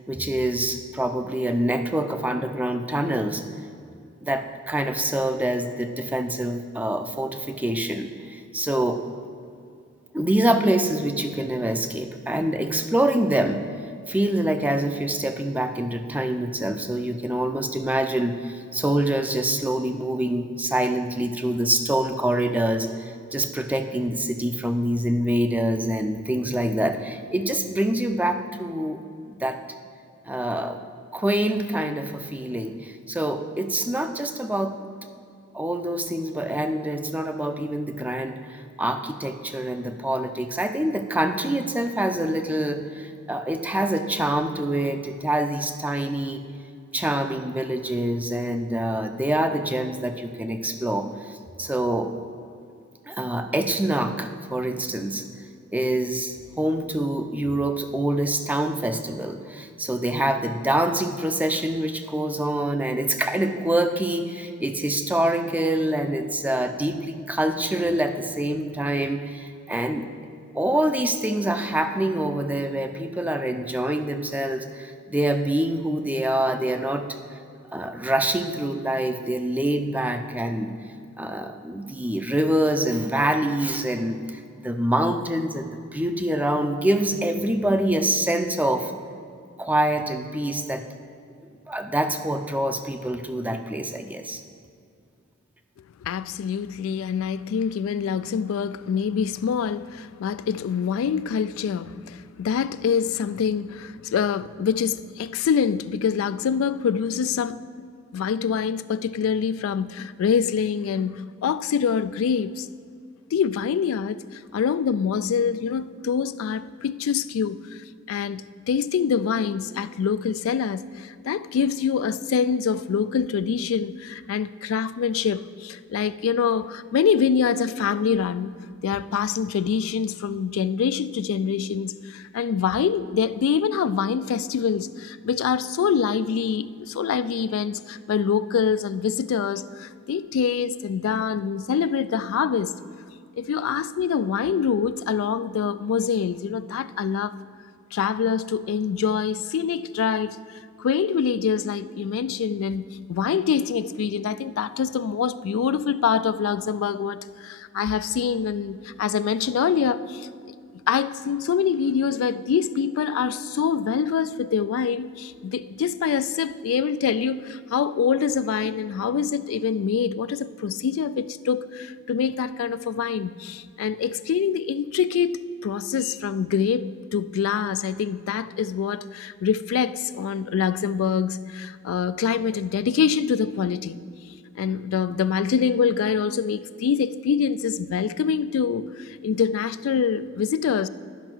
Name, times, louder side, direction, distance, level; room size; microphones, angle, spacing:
voice 1, 0.1-3.4 4.2-9.0 10.1-13.6 14.1-29.0 29.3-29.6 30.2-30.8 31.1-34.8 35.5-46.4 46.9-52.1 53.1-55.2 55.7-70.1 70.5-77.1 77.7-80.7 81.2-88.9 89.6-90.8 91.7-94.4, right 1 dB, 10° right, 0.5 m, -25 dB
voice 2, 96.0-112.7 113.3-128.5 128.8-142.7 143.4-147.4 147.9-150.4 150.8-160.3 160.9-183.9 184.6-190.9, left 7 dB, 70° left, 0.3 m, -25 dB
10.5 x 5.5 x 6.2 m
head